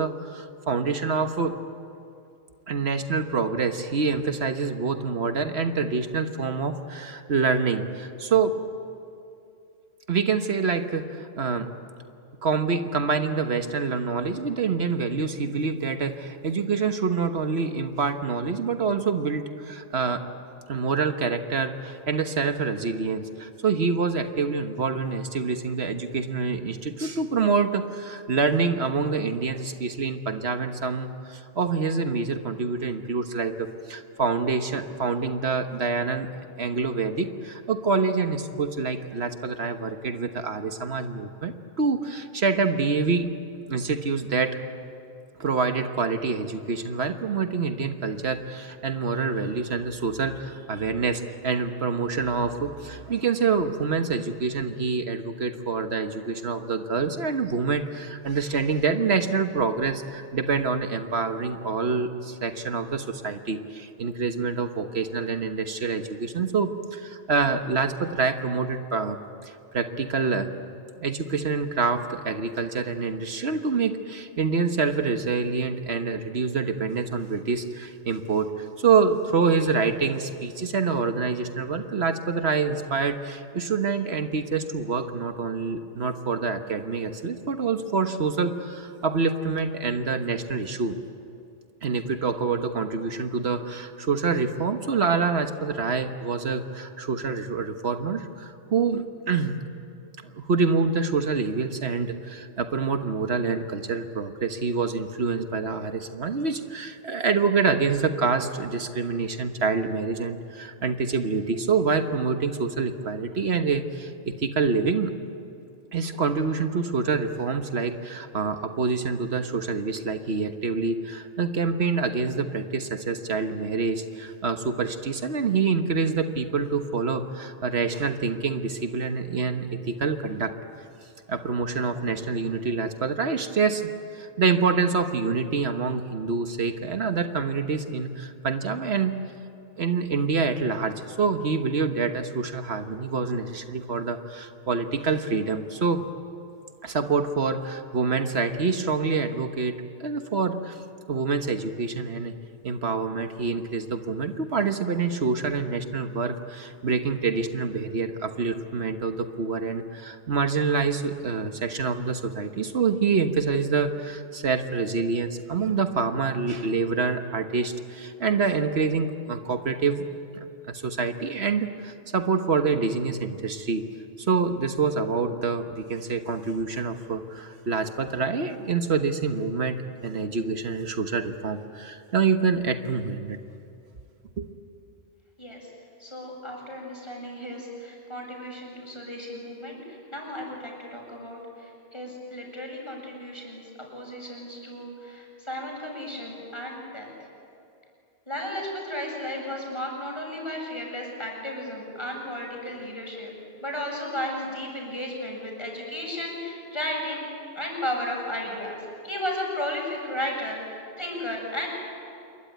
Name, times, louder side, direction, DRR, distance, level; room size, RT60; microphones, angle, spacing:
voice 1, 0.0-1.5 2.7-8.5 10.1-11.7 12.4-20.2 20.7-43.3 43.6-44.6 45.4-70.5 71.0-91.0 91.8-99.6 100.2-115.1 115.9-130.5 131.3-133.9 134.1-139.2 139.8-146.0 146.8-150.8 151.1-152.3 152.6-170.0 170.3-173.8 174.3-183.4 184.4-184.5, right 5 dB, 85° right, 7 dB, 1.5 m, -26 dB
voice 2, 186.0-191.4 191.9-193.6 193.9-197.1 198.3-203.3 203.6-207.2 207.5-208.8 209.0-211.7, left 1 dB, 25° left, -1 dB, 7.7 m, -34 dB
27.5 x 23.0 x 9.3 m, 2.6 s
omnidirectional pair, 1.1 m